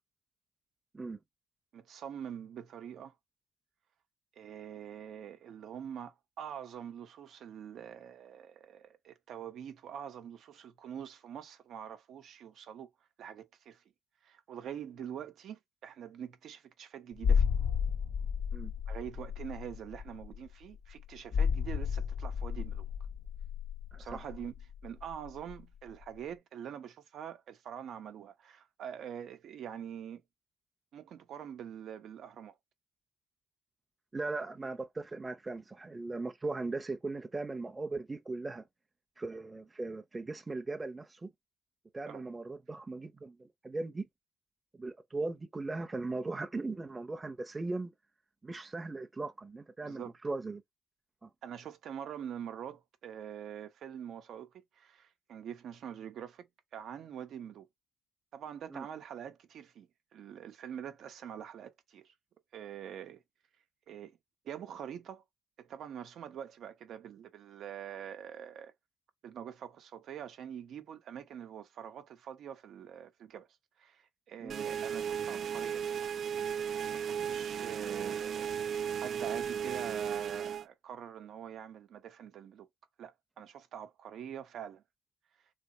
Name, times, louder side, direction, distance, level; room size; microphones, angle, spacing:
voice 1, 1.7-3.1 4.4-12.9 13.2-13.8 14.2-17.5 18.9-22.9 24.0-24.5 24.8-30.2 30.9-32.5 42.1-42.3 49.9-50.1 51.4-54.5 54.8-56.5 56.7-57.7 58.3-59.9 60.1-62.1 62.5-63.2 63.9-64.2 64.4-65.2 65.6-68.7 69.2-73.5 73.8-76.2 76.9-78.5 79.0-82.7 83.0-84.8, right 9 dB, 70° right, 0.9 m, -45 dB
sound 1, 17.2-25.6 25.9-26.0, left 7 dB, 55° left, 0.7 m, -32 dB
voice 2, 34.1-38.7 39.2-41.3 41.9-44.1 44.7-47.9 48.4-50.6 51.2-51.3 58.7-58.9 74.4-74.7, right 3 dB, 25° right, 0.7 m, -38 dB
sound 2, 74.5-80.7, right 8 dB, 55° right, 0.4 m, -35 dB
4.1 x 3.4 x 2.7 m
cardioid pair, 90°, 0 cm